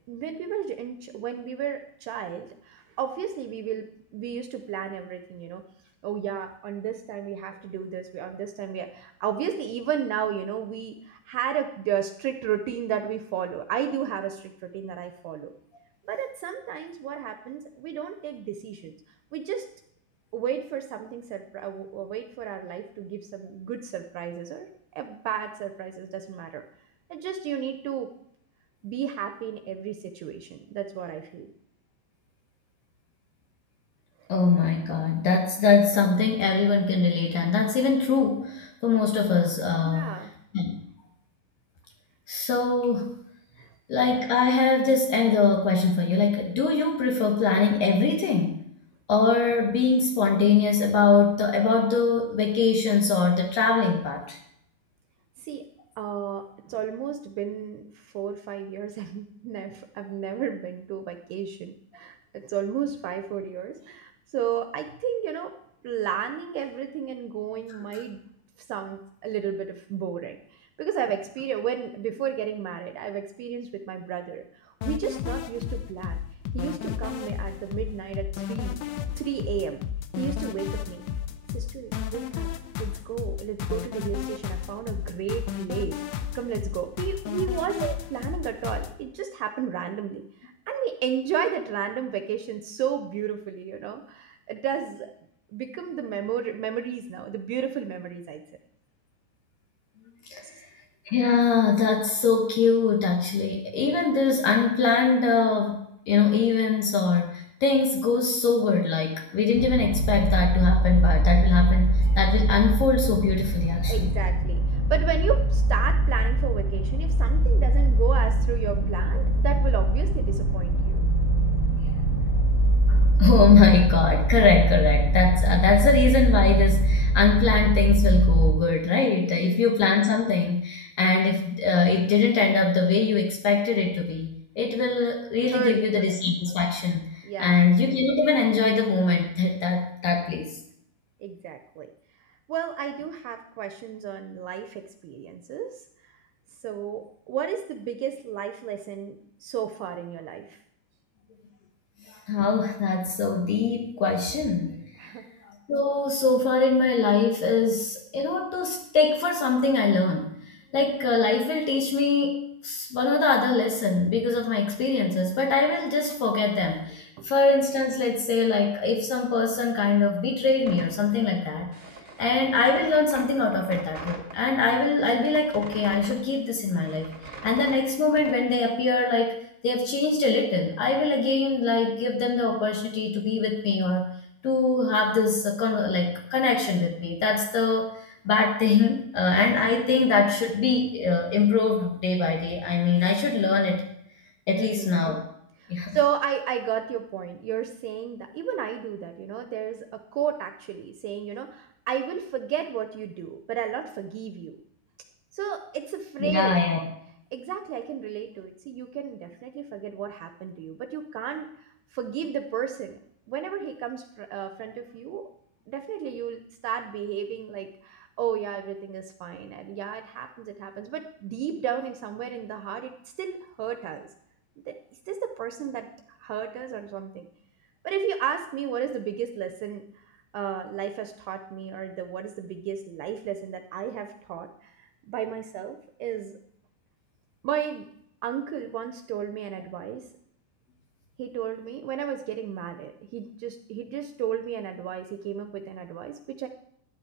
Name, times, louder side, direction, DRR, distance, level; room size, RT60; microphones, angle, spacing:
voice 1, 0.1-5.6 6.0-15.5 16.1-18.9 19.3-19.7 20.3-26.6 27.1-28.1 28.8-31.5 39.8-40.3 43.6-43.7 55.4-55.7 56.0-65.5 65.8-68.2 68.7-76.2 76.5-78.8 79.2-79.8 80.2-81.0 81.5-82.5 82.8-86.0 86.3-95.1 95.5-98.4 113.9-121.0 129.2-129.6 135.5-135.8 137.2-137.6 141.2-141.9 142.3-145.8 146.1-146.2 146.6-150.6 155.0-155.3 167.2-167.3 194.6-195.0 195.6-204.6 205.3-206.6 207.3-211.5 211.9-213.0 213.3-215.2 215.7-222.9 223.2-224.1 224.7-224.8 225.1-225.9 226.2-227.3 227.8-236.4 237.4-237.8 238.2-240.0 241.2-246.5, right 9 dB, 80° right, 8 dB, 2.5 m, -32 dB
voice 2, 34.3-40.1 40.5-40.7 42.3-43.1 43.9-48.6 49.1-54.4 100.3-100.5 101.1-114.1 121.7-121.8 122.9-134.3 134.6-140.6 152.1-154.8 155.7-171.7 172.2-177.1 177.4-179.4 179.6-184.1 184.4-193.8 194.5-195.2 195.7-196.0 206.2-206.8, left 5 dB, 65° left, 3 dB, 2.5 m, -23 dB
sound 1, 74.8-88.9, left 9 dB, 85° left, 3.2 m, -32 dB
sound 2, 109.5-128.5, right 1 dB, 25° left, 3.3 m, -21 dB
sound 3, 170.6-174.4 174.8-178.4, right 4 dB, 50° right, 0.9 m, -41 dB
13.0 x 10.5 x 4.8 m, 0.70 s
omnidirectional pair, 5.3 m